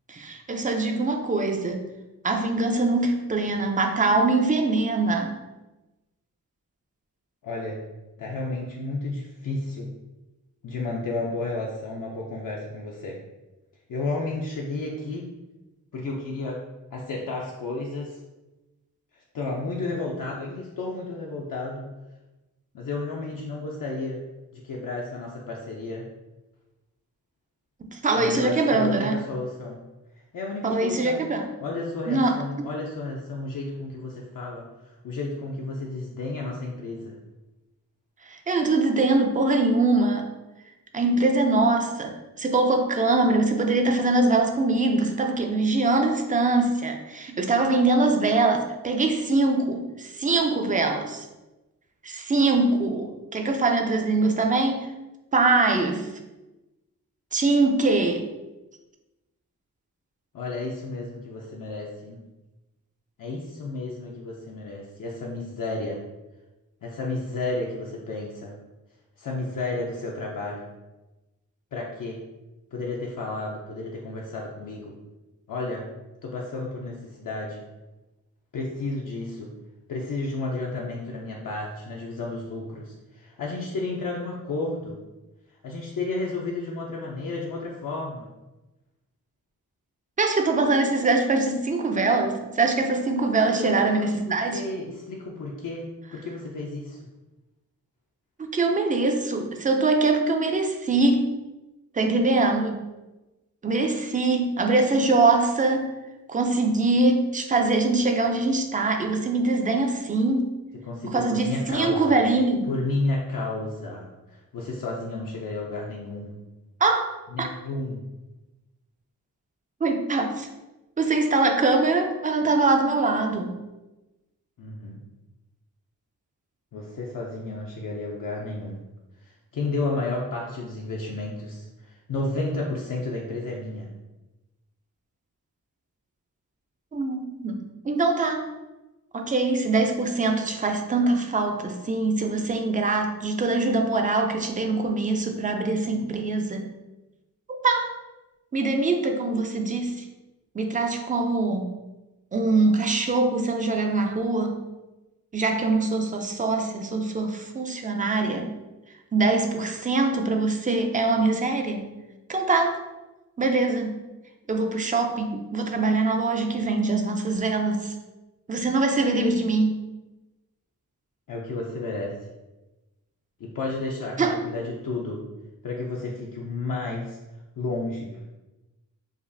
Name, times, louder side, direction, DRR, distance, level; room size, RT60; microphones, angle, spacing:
voice 1, 0.1-1.8 2.2-5.4 27.8-29.1 30.6-31.5 32.1-32.7 38.3-40.3 40.9-51.3 52.0-54.9 55.3-56.1 57.3-58.3 90.2-94.6 98.4-101.3 101.9-102.8 103.6-105.9 106.3-110.5 111.0-112.7 116.8-117.5 119.8-120.5 121.0-123.5 136.9-137.6 137.8-138.5 139.1-146.6 147.5-147.9 148.5-150.0 150.6-151.7 152.3-154.6 155.3-158.5 159.1-161.9 162.3-162.8 163.4-164.0 164.5-167.9 168.5-169.8 174.2-174.3, right 3 dB, 25° right, 4 dB, 0.3 m, -23 dB
voice 2, 7.4-7.8 8.2-9.9 10.6-13.2 13.9-15.2 15.9-16.6 16.9-18.2 19.3-21.9 22.7-24.2 24.5-26.1 28.2-29.8 30.3-31.2 31.6-34.6 35.0-37.2 60.3-62.2 63.2-66.0 66.8-68.5 69.2-70.7 71.7-72.2 72.7-74.9 75.5-75.9 76.2-77.6 78.5-79.5 79.9-85.0 85.6-88.3 93.4-93.8 94.2-97.0 110.8-112.2 112.7-116.3 117.3-118.0 124.6-125.0 126.7-128.8 129.2-133.9 171.3-172.2 173.4-175.2 175.6-177.2 177.6-178.4, left 2 dB, 65° left, -2 dB, 0.5 m, -32 dB
4.9 x 2.4 x 2.6 m, 1.0 s
wide cardioid pair, 145°, 35 cm